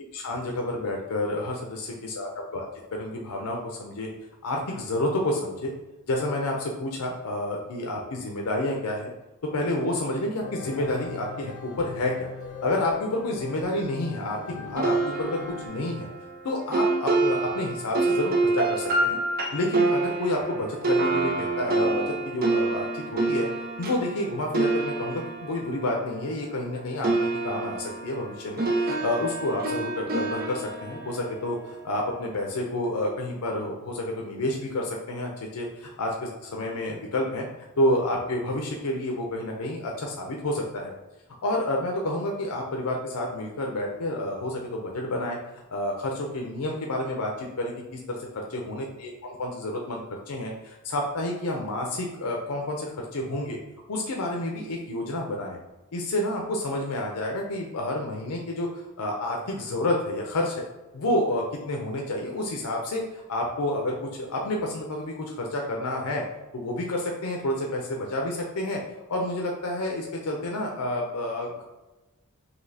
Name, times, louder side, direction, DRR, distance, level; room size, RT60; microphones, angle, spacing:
voice 1, 0.1-2.6 2.9-4.1 4.4-5.7 6.1-9.1 9.4-12.3 12.6-16.1 16.4-19.2 19.5-23.5 23.8-37.5 37.8-40.9 41.4-45.4 45.7-48.2 48.5-53.6 53.9-55.6 55.9-60.5 60.9-66.2 66.5-68.8 69.1-71.6, left 1 dB, 85° left, 0 dB, 0.6 m, -29 dB
sound 1, 10.4-15.7, left 5 dB, 65° left, 1.1 m, -38 dB
sound 2, 14.8-26.7 27.0-32.3, right 3 dB, 40° right, 0.5 m, -27 dB
5.9 x 2.8 x 2.7 m, 1.1 s
head